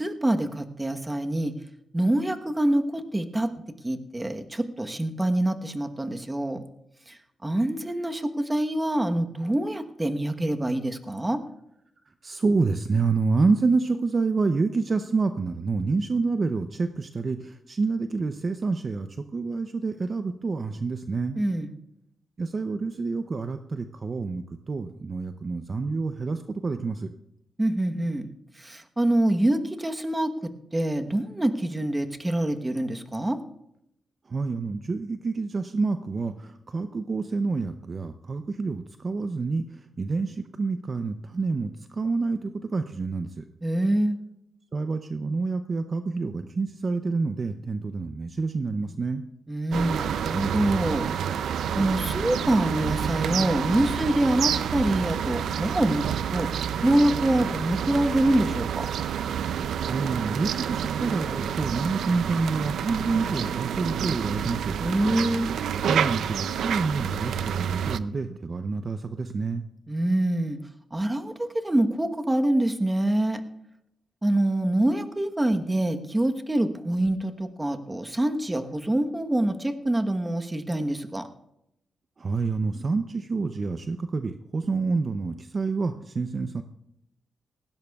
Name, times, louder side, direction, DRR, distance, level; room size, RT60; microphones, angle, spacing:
voice 1, 0.0-1.5 1.9-3.5 3.8-6.6 7.1-7.2 7.4-11.4 21.4-21.7 27.6-28.3 28.6-33.4 43.6-44.2 49.5-51.1 51.7-56.1 56.3-56.5 56.8-58.9 64.8-65.5 69.9-70.6 70.9-73.4 74.2-81.3, right 1 dB, 15° right, 6 dB, 1.1 m, -25 dB
voice 2, 12.2-21.4 22.4-27.1 34.3-39.6 40.0-43.4 44.7-49.2 59.9-64.8 65.8-69.6 82.2-86.6, right 4 dB, 40° right, 8 dB, 0.6 m, -28 dB
prelude side, 49.7-68.0, right 8 dB, 85° right, 0.4 m, -29 dB
19.0 x 16.0 x 2.4 m, 0.80 s
cardioid pair, 95°, 0 cm